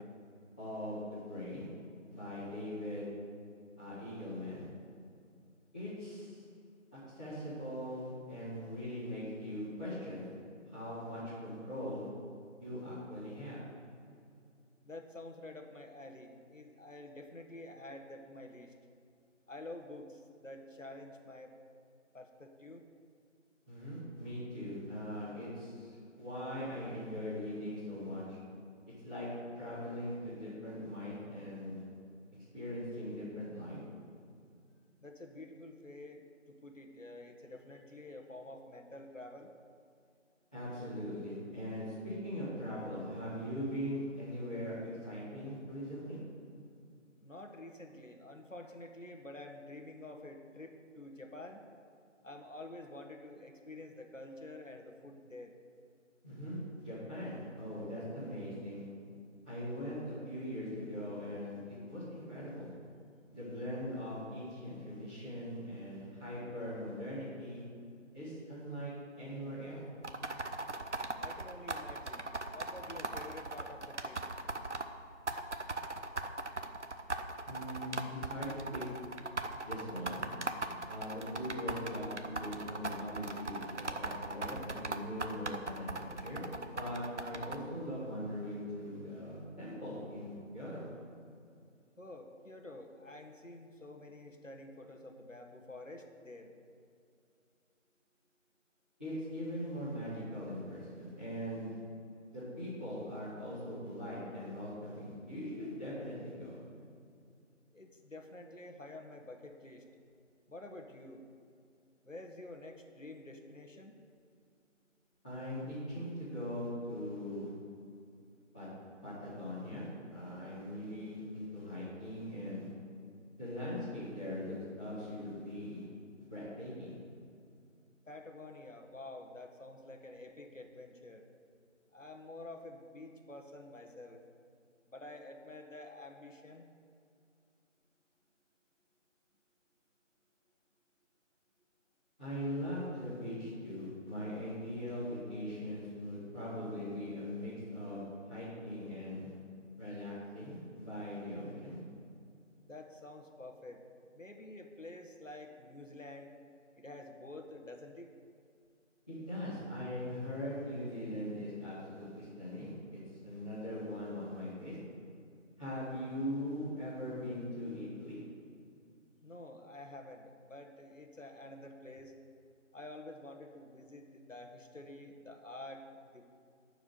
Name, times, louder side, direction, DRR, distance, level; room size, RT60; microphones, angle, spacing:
voice 1, 0.6-1.7 2.1-3.1 3.8-4.7 5.7-6.4 6.9-10.2 10.7-12.1 12.6-13.6 23.7-28.4 29.0-29.3 29.5-31.8 32.5-33.8 40.5-46.2 56.2-58.8 59.4-62.7 63.3-67.6 68.1-69.8 77.5-78.8 79.6-80.2 80.9-90.9 99.0-101.8 102.3-106.6 115.2-117.5 118.5-118.7 119.0-122.7 123.4-125.8 126.2-127.0 142.2-149.3 149.8-151.8 159.1-162.7 163.2-164.7 165.6-168.2, left 1 dB, 5° left, -20 dB, 2.2 m, -41 dB
voice 2, 14.8-18.7 19.5-21.6 22.1-22.8 35.0-39.5 47.2-51.6 52.2-55.5 71.2-74.2 92.0-96.5 107.7-109.8 110.5-111.3 112.0-114.0 128.0-131.2 131.9-134.2 134.9-136.7 152.6-153.8 154.1-156.3 156.8-158.1 169.2-172.2 172.7-176.3, left 2 dB, 85° left, 3 dB, 1.6 m, -49 dB
sound 1, 70.0-74.8 75.3-87.6, right 3 dB, 65° right, 0.9 m, -39 dB
12.0 x 5.0 x 8.2 m, 2.4 s
figure-of-eight pair, 170°, 38 cm